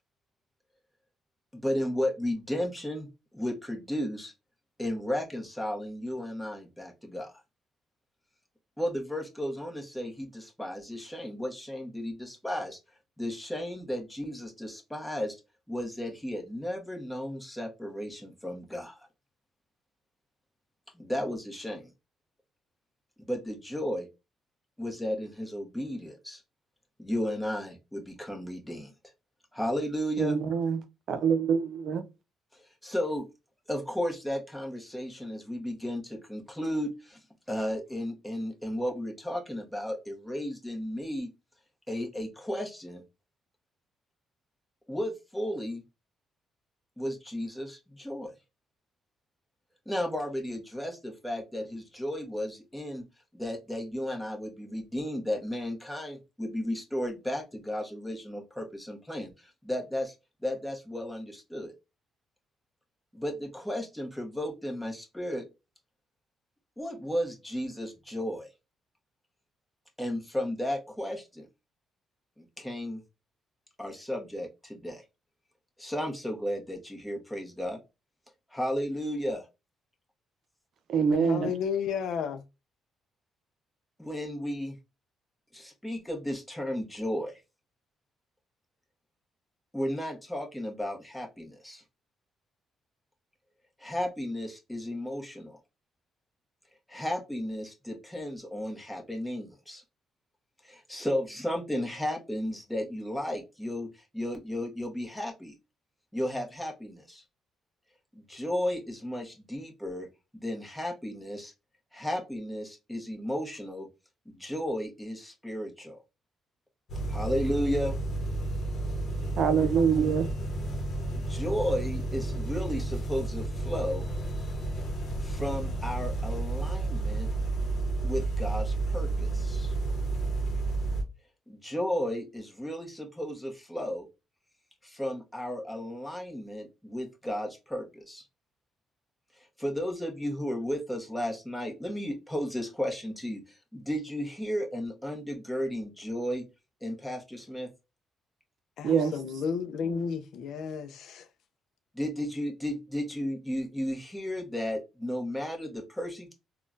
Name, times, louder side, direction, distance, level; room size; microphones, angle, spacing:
voice 1, 1.5-3.1 3.3-4.3 4.8-7.3 8.8-12.8 13.2-15.4 15.7-19.0 20.9-21.9 23.2-24.1 24.8-26.4 27.0-28.9 29.5-30.4 32.5-33.3 33.7-37.2 37.5-41.3 41.9-43.0 44.9-45.8 47.0-48.3 49.9-53.0 53.3-60.1 60.4-61.7 63.1-65.5 66.8-68.5 70.0-71.5 72.4-73.0 73.8-75.0 75.8-77.8 78.5-79.4 84.0-84.8 85.5-87.4 89.7-91.8 93.8-95.6 96.9-99.8 100.6-105.5 106.1-107.2 108.1-110.1 110.3-111.5 111.9-113.9 114.3-116.0 117.1-118.0 121.1-124.0 125.2-127.3 128.0-129.7 131.5-134.1 134.8-138.2 139.6-146.4 146.8-147.7 151.9-156.3, equal, 5° left, 1.1 m, -34 dB
voice 2, 30.2-32.0 80.9-81.5 119.4-120.3 148.8-149.1, right 6 dB, 65° right, 0.5 m, -25 dB
voice 3, 81.1-82.4 148.8-151.3, left 6 dB, 75° left, 0.5 m, -32 dB
sound 1, 116.9-131.0, right 2 dB, 55° left, 1.0 m, -31 dB
3.6 x 2.3 x 2.5 m
cardioid pair, 90°, 0 cm